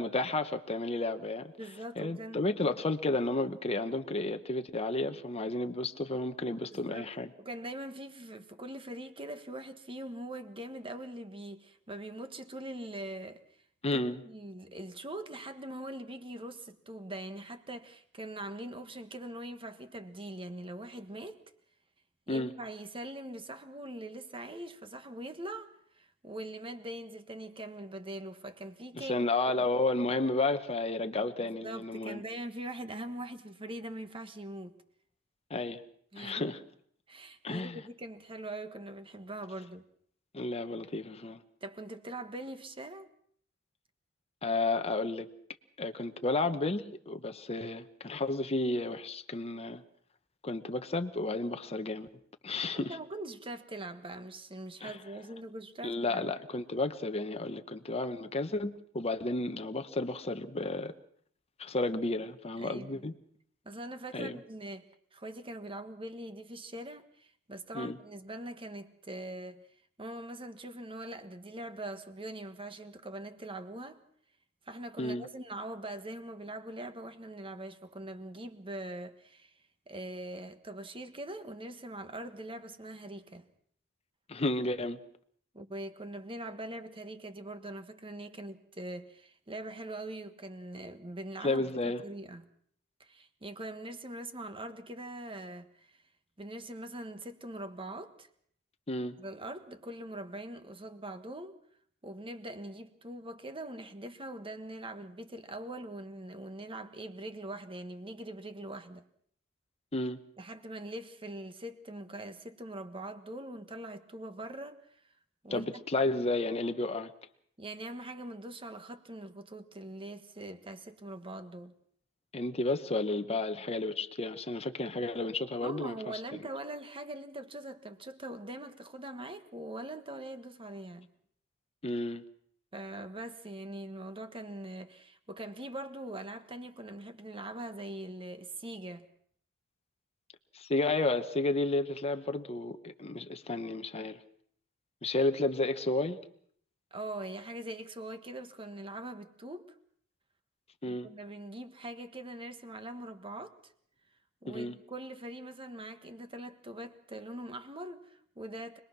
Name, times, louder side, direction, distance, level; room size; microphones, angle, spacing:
voice 1, 0.0-1.5 2.0-7.3 13.8-14.2 22.3-22.5 29.0-32.2 35.5-35.8 36.2-36.6 37.4-37.8 40.3-41.4 44.4-45.3 45.8-49.8 50.4-52.1 52.4-53.0 54.8-54.9 55.8-60.9 61.6-63.1 64.1-64.4 67.7-68.0 75.0-75.2 84.3-85.0 91.4-92.0 98.9-99.2 109.9-110.2 115.5-117.1 122.3-126.0 131.8-132.2 140.5-144.2 145.0-146.2 150.8-151.1 154.5-154.8, left 2 dB, 30° left, 0.9 m, -32 dB
voice 2, 1.6-2.4 6.7-7.1 7.4-13.6 13.9-21.4 22.3-29.2 31.4-34.8 36.1-36.6 37.1-39.8 41.6-43.1 52.7-56.3 62.6-63.1 63.6-64.8 65.1-69.6 70.0-74.0 74.7-79.5 79.9-83.5 85.5-92.4 93.0-96.0 96.4-98.3 99.2-101.6 102.0-109.0 110.4-115.0 115.4-115.7 117.6-121.7 125.6-131.1 132.7-139.1 146.9-149.7 150.8-153.7 154.4-158.8, right 1 dB, 25° right, 1.5 m, -42 dB
25.5 x 20.0 x 6.0 m
head